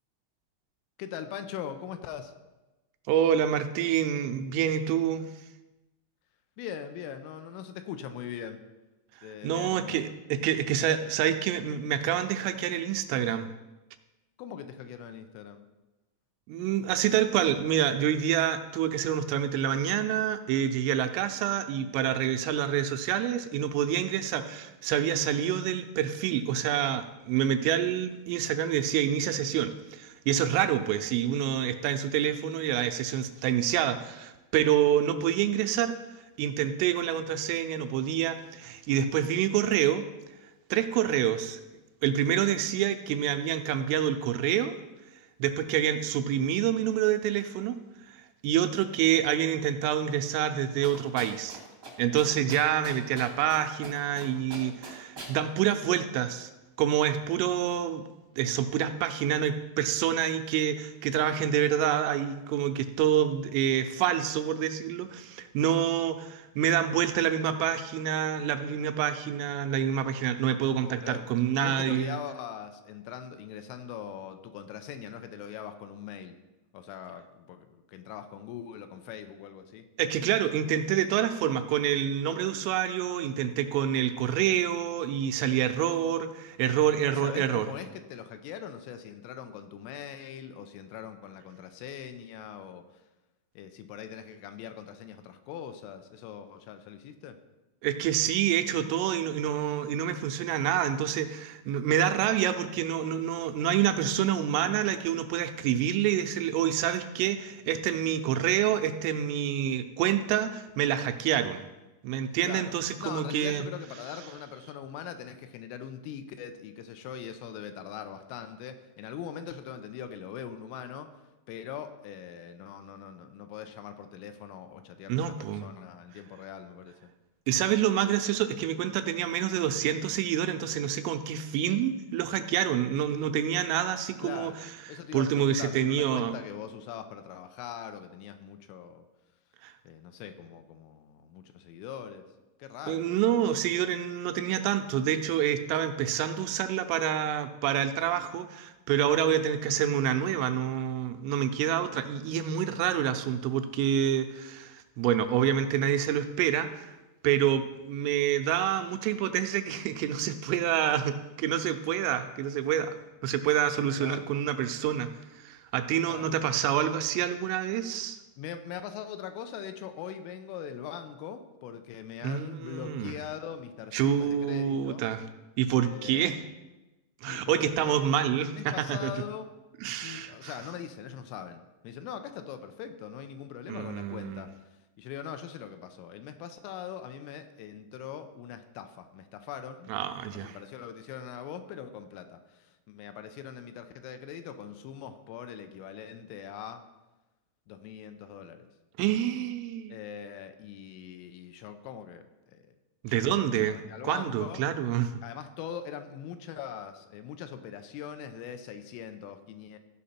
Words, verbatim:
¿Qué tal, Pancho? ¿Cómo estás? Hola Martín, bien, ¿y tú? Bien, bien, no, no, no se te escucha muy bien. De, No, es de- que, es que, es que sa- sabéis que me, me acaban de hackear el Instagram. ¿Cómo que te hackearon el Instagram? Mm, Así tal cual, mira, yo hoy día tuve que hacer unos trámites en la mañana, eh, llegué a la casa y para revisar las redes sociales y no podía ingresar. Se había salido del perfil, o sea, me metí al Instagram y decía inicia sesión. Y eso es raro, pues, si uno está en su teléfono y la sesión está iniciada. Pero no podía ingresar, intenté con la contraseña, no podía. Y después vi mi correo, tres correos. El primero decía que me habían cambiado el correo, después que habían suprimido mi número de teléfono y otro que habían intentado ingresar desde otro país. Entonces ya me metí a la página y dan puras vueltas, como es puro, eh, son puras páginas, no hay personas ahí que, que trabajen de verdad, hay como que es todo eh, falso, por decirlo. No me dan vuelta en la misma página, la misma página, la misma página, no me puedo contactar Claro. con Vos te nadie. logueabas entrando, ingresando tu contraseña, no es que te logueabas con un mail. O sea, porque- que entrabas con Google o con Facebook o algo así. Es que claro, intenté de todas las formas, con el nombre de usuario, intenté con el correo y salía error, error, ¿Y error, sabés error. cómo es que te lo hackearon? O sea, si entraron con tu mail o si entraron con la contraseña o eh, si por ahí tenés que cambiar contraseñas a otras cosas. ¿Eso ya, ya lo hiciste? Es que sí, he hecho todo y no, y no, y no me funciona nada. Entonces no- me da rabia porque no, no, no, no hay una persona humana a la que uno pueda escribirle y decirle, hoy ¿sabes qué? Este es mi correo, este es mi cuenta, me la hackearon. ¿Me entiendes? Claro. Entonces No, en como realidad yo creo que que... para dar con una persona humana tenés que generar un ticket y qué sé yo, y eso debe tardar bastante. En algún momento yo tengo entendido que lo ve un humano, pero eh, no, no, no, no, no podés llamar por teléfono o chatear con No, una pues. persona en tiempo real, me parece. Y sabes lo más gracioso es que mi cuenta tenía menos de doscientos seguidores, entonces no sé con qué fin lo hackearon. No, no tenía nada así como, Claro, eso te por iba a último, hubiese preguntar, si era una cuenta que tenido. vos usabas para trabajar o que tenías mucho, eh, no sé, como, como muchos seguidores. Qué eh, raro. No, seguidores no tenía tantos. De hecho, eh, estaba empezando a usarla para, para el trabajo, pero ahora voy a tener que hacerme una nueva. No, no me queda otra. Y, y es muy raro el asunto porque, bueno, obviamente nadie se lo espera, pero me da mucha impotencia que, que no se pueda, que no se pueda, que no se pueda, no se pueda solucionar con Claro, una persona. ¿A ti no, no te ha claro. pasado algo así alguna vez? Me, me ha pasado otra cosa, de hecho hoy vengo del banco porque me han Mm, bloqueado mis tarjetas de crédito. chuta. ¿Y por Eh, qué? Hoy que estamos mal. el mes pasado, mm, o sea, no me dicen, ellos no saben. Me dicen, no, acá está todo perfecto, no hay ningún problema con la Mm, cuenta. Y yo le digo, no, yo sé lo que pasó. El mes pasado a mí me entró una estafa, me estafaron, ah, ya. pareció lo que te hicieron a vos, pero con plata. Me aparecieron en mi tarjeta de crédito consumos por el equivalente a dos mil quinientos dólares. Eh, y, y yo como que eh, ¿De llamé dónde? al ¿Cuándo? banco. Claro. Además, todo eran muchas, eh, muchas operaciones de seiscientos quinientos.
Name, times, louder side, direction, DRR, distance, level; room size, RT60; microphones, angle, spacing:
voice 1, 1.0-2.3 6.6-8.6 9.2-10.0 14.4-15.6 70.8-71.2 71.5-76.4 76.7-79.9 87.1-92.8 93.6-97.4 112.4-112.7 113.0-121.1 121.5-127.1 134.2-139.1 139.9-142.2 142.6-143.1 164.0-164.3 166.1-166.3 168.4-175.1 175.8-176.5 177.3-178.1 178.4-179.5 180.0-189.9 190.4-196.8 197.7-198.7 199.9-202.3 202.5-202.6 203.1-204.6 205.2-209.8, left 9 dB, 85° left, 8 dB, 3.2 m, -41 dB
voice 2, 3.1-5.3 9.4-13.5 16.5-36.0 36.4-40.0 40.7-41.6 42.0-44.7 45.4-47.8 48.1-51.6 52.0-56.5 56.8-58.0 58.4-72.2 80.0-87.7 97.8-111.6 112.0-113.6 125.1-125.7 127.5-134.5 135.1-136.4 139.6-139.7 142.9-157.0 157.2-162.9 163.2-165.1 165.4-168.2 172.2-173.2 173.9-175.2 175.6-176.4 177.2-179.1 179.8-180.5 183.7-184.4 189.9-190.6 199.0-200.0 203.0-205.1, right 10 dB, 85° right, 7 dB, 3.1 m, -27 dB
sound 1, 50.8-51.6 51.8-51.9 52.2-53.6 53.8-54.2 54.5-55.3, right 3 dB, 65° right, 1.0 m, -41 dB
15.0 x 5.3 x 4.3 m, 1.1 s
omnidirectional pair, 5.8 m